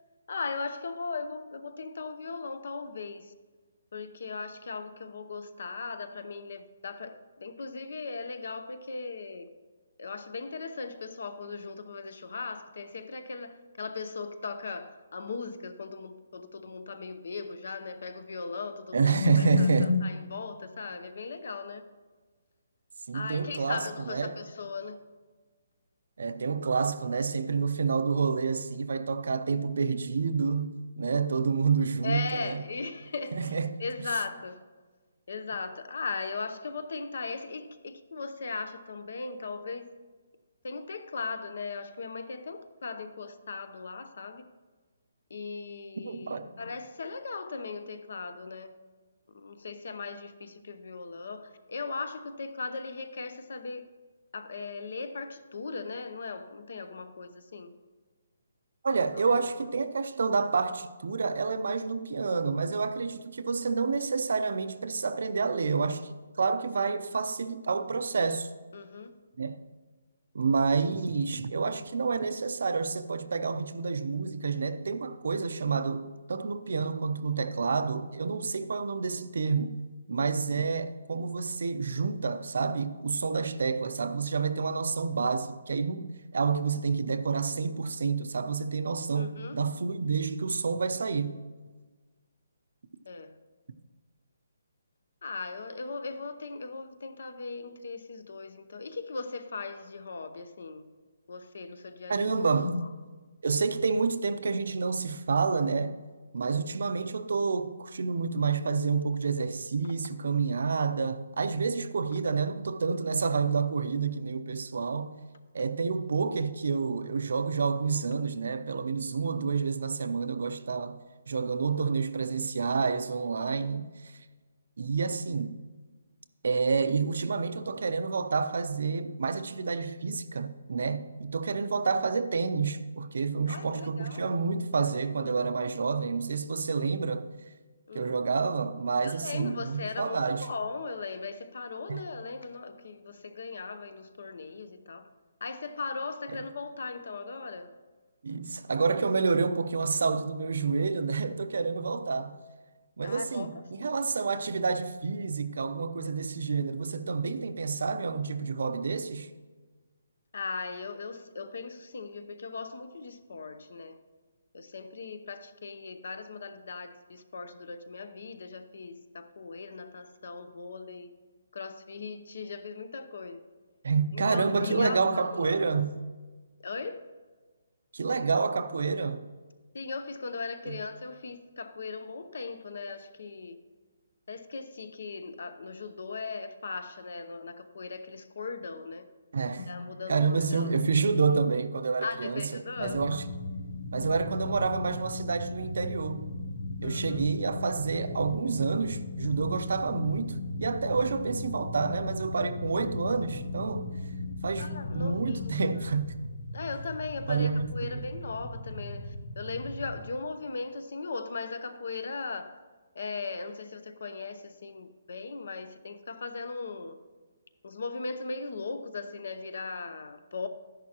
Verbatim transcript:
Ah, eu acho que eu vou, eu vou, eu vou tentar o violão, talvez. Porque eu acho que é algo que eu vou gostar, dá pra mim, le- dá pra... Inclusive é legal porque eu acho bem interessante o pessoal quando junta pra fazer churrasco, tem sempre aquela, aquela pessoa que toca a música quando, todo mundo- quando todo mundo tá meio bêbado já, né? Pega o violão, todo mundo começa a cantar em volta, sabe? É bem legal, né? Sim, tem Ai, um quem sabe eu não clássico, sou essa né? pessoa, né? É, tem um clássico, né? Sempre no final do rolê, assim, vai tocar Tempo Perdido, né? Todo mundo junto, né? É, e- exato. Exato. Ah, eu acho que eu vou tentar esse. E o que que você acha também? Talvez tem um teclado, né? Eu acho que minha mãe tem até um teclado encostado lá, sabe? E parece ser legal também o teclado, né? Não sei se é mais difícil que o violão. Eu acho que o teclado ele requer você saber a- é, ler partitura, né? Não é? Não tem alguma coisa assim? Olha, eu acho que tem a questão da partitura, ela é mais no piano, mas eu acredito que você não necessariamente precisa aprender a ler. Eu acho que, claro que vai facilitar o processo, Uhum. né? Mas eu acho que não é necessário. Eu acho que você pode pegar o ritmo das músicas, né? Tem uma coisa chamada, tanto no piano quanto no teclado, eu não sei qual é o nome desse termo, mas é como você junta, sabe, o som das teclas, sabe? Você já vai ter uma noção base, que aí não é algo que você tem que decorar cem por cento, sabe? Você tem noção Uhum. da fluidez que o som vai sair. É. Ah, eu, eu vou, eu vou, ten- eu vou tentar ver entre esses dois, então. E o que que você faz de hobby, assim? Você, no seu dia a dia? Caramba, eu sei que tem muito tempo que a gente não se fala, né? Mas ultimamente eu tô curtindo muito mais fazer um pouco de exercício, caminhada, às vezes corrida, né? Não tô tanto nessa vibe da corrida que nem o pessoal. É, tem o poker que eu, eu jogo já há alguns anos, né? Pelo menos uma ou duas vezes na semana eu gosto de estar jogando ou torneios presenciais ou online. E assim, é, e ultimamente eu tô querendo voltar a fazer mais atividade física, né? E tô querendo voltar a fazer tênis, porque foi um Olha que esporte que eu legal. curtia muito fazer quando eu era mais jovem. Não sei se você lembra que eu Uhum. jogava, mas Eu lembro, assim, você muita era muito saudade. bom, eu lembro. Aí você parou, né? Eu lembro no- que você ganhava aí nos torneios e tal. Aí você parou, você tá querendo voltar então agora? Isso. Agora que eu melhorei um pouquinho a saúde do meu joelho, né? Tô querendo voltar. Mas Ah, volta assim, em sim. relação à atividade física, alguma coisa desse gênero, você também tem pensado em algum tipo de hobby desses? Ah, eu, eu, eu penso sim, viu? Porque eu gosto muito de esporte, né? Eu sempre pratiquei várias modalidades de esporte durante a minha vida. Já fiz capoeira, natação, vôlei, crossfit, já fiz muita coisa. Então, Caramba, que e aos legal capoeira! domingos. Oi? Que legal a capoeira! Sim, eu fiz quando eu era criança, eu fiz capoeira um bom tempo, né? Acho que até esqueci que a- no judô é faixa, né? No- Na capoeira é aqueles cordão, né? É. Tá mudando o Caramba, nome assim, eu, da. eu fiz judô também quando eu era Ah, você fez criança, judô? mas eu acho que, mas eu era quando eu morava mais numa cidade no interior. Eu Uhum. cheguei a fazer alguns anos, judô eu gostava muito, e até hoje eu penso em voltar, né? Mas eu parei com oito anos, então faz Ah, muito novinho. tempo. É, eu também, eu parei Parei a muito capoeira tempo. bem nova também. Eu lembro de, de um movimento assim e outro, mas a capoeira, é, não sei se você conhece assim bem, mas você tem que ficar fazendo um- uns movimentos meio loucos assim, né? Virar pó.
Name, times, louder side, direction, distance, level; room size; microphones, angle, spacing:
voice 1, 0.3-3.3 3.9-9.5 10.0-21.8 23.1-25.0 32.0-34.6 35.3-39.9 40.6-44.4 45.3-48.8 49.3-53.8 54.3-57.7 59.1-59.4 67.1-67.3 68.7-69.1 89.1-89.6 93.1-93.4 95.2-100.9 101.3-103.0 133.5-134.4 137.9-138.2 139.0-145.1 145.4-147.7 153.0-153.5 153.8-153.9 160.3-164.0 164.5-171.1 171.5-173.4 174.1-175.8 176.6-177.0 179.7-183.6 184.3-189.1 189.6-190.8 191.1-191.4 192.0-193.0 196.8-197.2 204.6-205.5 206.5-212.6 212.9-217.0 217.6-220.5, left 4 dB, 55° left, 0.7 m, -37 dB
voice 2, 18.9-19.9 23.1-24.4 26.2-32.6 33.3-34.1 46.0-46.5 58.8-68.5 69.4-69.6 70.3-79.8 80.1-91.4 102.1-102.7 103.4-105.9 106.3-115.2 115.5-121.0 121.3-123.9 124.8-125.6 126.4-137.3 137.9-140.5 141.9-142.0 148.2-152.4 153.0-159.3 173.8-175.9 177.9-179.2 180.7-180.8 189.3-189.6 190.1-193.2 193.9-196.3 196.8-203.9 204.4-206.1 207.3-208.0, right 5 dB, 60° right, 0.6 m, -29 dB
sound 1, 192.7-210.0, left 2 dB, 85° left, 1.5 m, -37 dB
13.0 x 10.5 x 2.9 m
hypercardioid pair, 175°, 0 cm